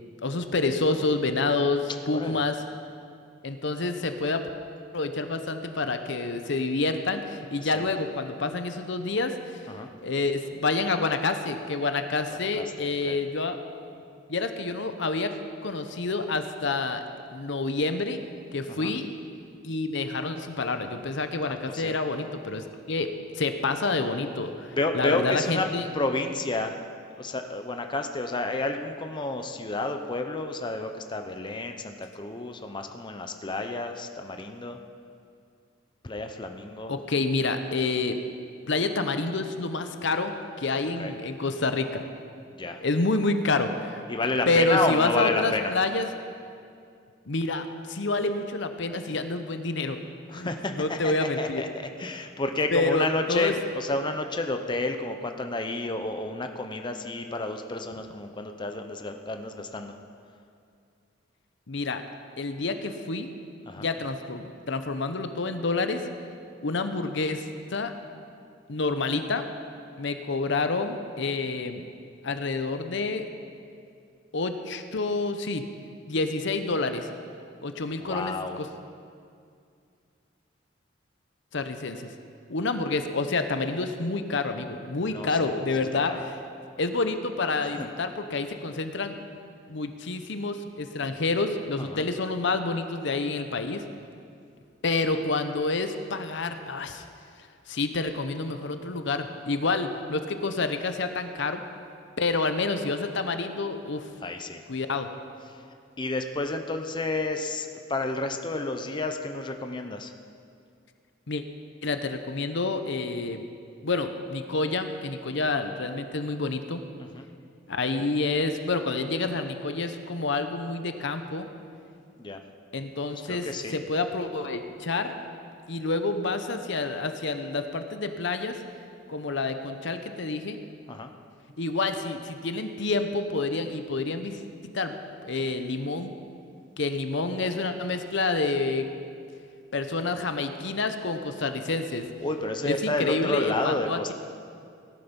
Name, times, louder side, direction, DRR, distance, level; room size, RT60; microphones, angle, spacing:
voice 1, 0.2-2.6 3.4-4.5 4.9-9.6 10.0-13.6 14.3-15.3 15.6-17.0 17.3-18.2 18.5-19.1 19.6-25.8 36.9-38.2 38.7-40.3 40.6-42.0 42.8-44.0 44.5-46.1 47.3-50.0 50.3-50.5 50.8-51.6 52.7-53.5 61.7-62.0 62.4-63.3 63.8-66.0 66.6-67.5 67.7-67.9 68.7-69.5 70.0-71.8 72.2-73.2 74.3-75.6 76.1-77.1 77.6-78.7 81.5-82.1 82.5-86.1 86.8-89.2 89.7-93.8 94.8-97.0 97.7-101.6 102.2-104.1 104.7-105.1 111.3-111.4 111.8-113.5 113.8-116.8 117.7-121.5 122.7-125.2 125.7-128.5 129.1-130.6 131.6-134.4 134.7-134.9 135.2-136.1 136.8-138.9 139.7-142.0 142.6-144.1, left 3 dB, 70° left, 8 dB, 0.9 m, -28 dB
voice 2, 2.1-2.4 7.6-7.9 9.7-9.9 12.3-13.2 18.8-18.9 21.7-22.0 24.7-25.7 25.9-26.8 27.1-34.8 36.0-36.9 41.0-41.1 42.5-42.8 44.1-45.7 50.3-59.9 63.7-63.9 78.0-78.6 85.1-85.5 86.1-86.2 87.6-87.9 91.8-92.1 104.2-104.7 105.5-105.6 106.0-110.1 117.0-117.3 122.2-122.4 123.1-123.7 130.9-131.1 142.2-144.1, left 2 dB, 25° left, 6 dB, 0.7 m, -30 dB
17.5 x 11.5 x 5.4 m, 2.3 s
head